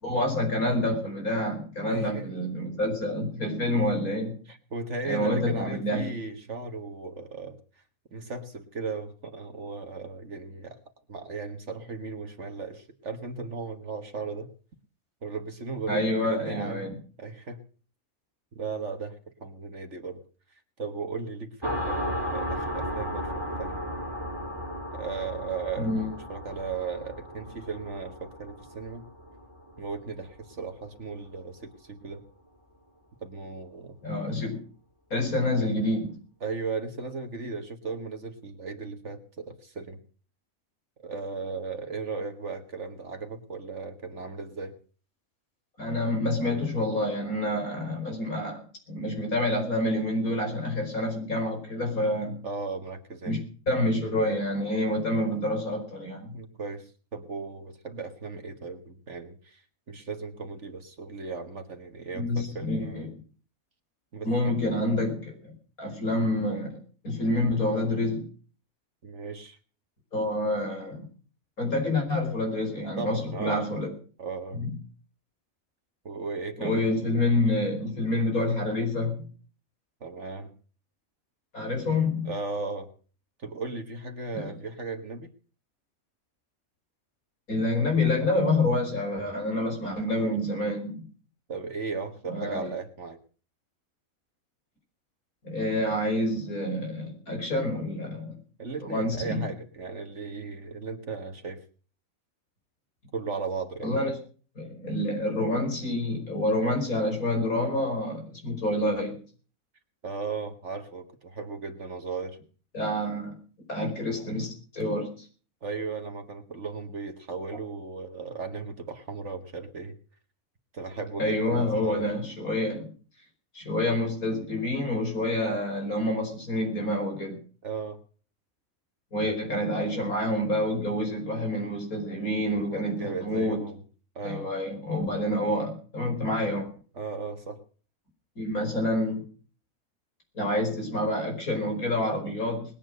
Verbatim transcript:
هو اصلا كان انضف في البتاع، كان انضف في المسلسل في الفيلم ولا ايه؟ هي ومتهيألي ده اللي موتك كان من عامل الضحك. فيه شعره آه، مسبسب كده ويعني يعني مسرحه يمين وشمال. لا ش- عارف انت النوع من نوع الشعر ده، ولابسينه باروكة كده ايوه ايوه ناعم. ايوه. أيوة. لا لا، ضحك محمد هنيدي برضه. طب وقول لي ليك في ال- آخر أفلام بقى اتفرجت عليها؟ آه، مم. اتفرجت على كان في فيلم اتفرجت عليه في السينما موتني ضحك الصراحة، اسمه السيكو سيكو ده. طب اه شوف، لسه نازل جديد. ايوه لسه نازل جديد، أنا شفته اول ما نزل في العيد اللي فات في السينما. آه ايه رأيك بقى، الكلام ده عجبك ولا كان عامل ازاي؟ انا ما سمعتوش والله، يعني انا بسمع مش متابع الافلام اليومين دول عشان اخر سنه في الجامعه وكده، فمش اه مركز يعني. مهتم شويه، يعني ايه مهتم بالدراسه اكتر يعني. كويس. طب وبتحب افلام ايه طيب يعني؟ مش لازم كوميدي، بس قول لي عامة يعني ايه اكتر بس فيلم يعني بتحبه؟ ممكن عندك افلام، الفيلمين بتوع ولاد رزق، ماشي. بتوع انت اكيد عارف ولاد رزق، يعني طبعا مصر كلها عارفه اه. ولاد رزق. اه و- وايه كمان؟ والفيلمين الفيلمين بتوع الحريفه، تمام. عارفهم. اه. طب قول لي، في حاجة في حاجة أجنبي؟ الأجنبي الأجنبي بحر واسع، يعني أنا بسمع أجنبي من زمان. طب ايه أكتر حاجة آه، علقت معاك؟ إيه عايز آه، أكشن ولا الاتنين، أي رومانسي؟ حاجة يعني اللي اللي أنت شايفه، كله على بعضه والله يعني. أنا ش- ال- الرومانسي هو رومانسي على شوية دراما، اسمه تويلايت، اه عارفه، كنت بحبه جدا وأنا صغير. بتاع بتاع كريستين ستيوارت. أيوة لما كانوا كلهم بيتحولوا آه، عينيهم بتبقى حمراء ومش عارف ايه، كنت بحبه جدا أيوه وأنا هو ده، صغير. شوية شوية مستذئبين وشوية اللي هم مصاصين الدماء وكده. اه. وهي كانت عايشة معاهم بقى واتجوزت واحد من المستذئبين وكانت واتجابت هتموت. زيهم. أيوه اه. أيوه، وبعدين هو تمام أنت معايا أهو. اه اه صح. في مثلا لو عايز تسمع بقى أكشن وكده وعربيات،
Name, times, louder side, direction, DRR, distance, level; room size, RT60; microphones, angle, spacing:
voice 1, 0.0-4.3 5.0-6.1 15.9-17.0 25.8-26.1 34.0-34.6 35.1-36.2 45.8-48.6 48.9-52.4 53.2-53.4 53.7-56.2 62.1-63.1 64.2-65.5 65.8-68.3 70.1-71.0 71.6-73.9 74.5-74.7 76.6-79.3 81.5-82.3 84.3-84.4 87.5-91.1 92.3-92.7 95.4-98.4 98.8-99.5 103.8-104.1 104.6-109.2 112.7-113.4 113.7-115.3 121.2-122.9 123.5-127.4 129.1-133.6 134.2-136.7 138.4-139.2 140.3-142.7, left 1 dB, 90° left, 3 dB, 6.0 m, -28 dB
voice 2, 1.8-2.2 4.5-7.6 8.1-10.8 11.1-14.5 15.2-16.9 17.2-17.6 18.5-20.2 20.5-23.8 24.9-29.1 29.8-32.2 33.2-34.0 36.4-40.0 41.0-44.8 52.4-53.3 56.3-63.1 64.1-64.3 69.0-69.6 73.0-73.7 74.2-74.6 76.0-76.9 80.0-80.5 82.2-82.9 83.4-85.3 91.5-93.2 98.6-101.6 103.1-103.9 110.0-112.4 115.6-120.0 120.7-122.1 127.6-128.0 132.6-133.8 134.1-134.5 136.9-137.6, right 4 dB, 55° right, 6 dB, 1.8 m, -36 dB
sound 1, 21.6-30.9, equal, 20° right, 1.7 m, -35 dB
20.5 x 8.9 x 6.5 m, 0.41 s
omnidirectional pair, 1.5 m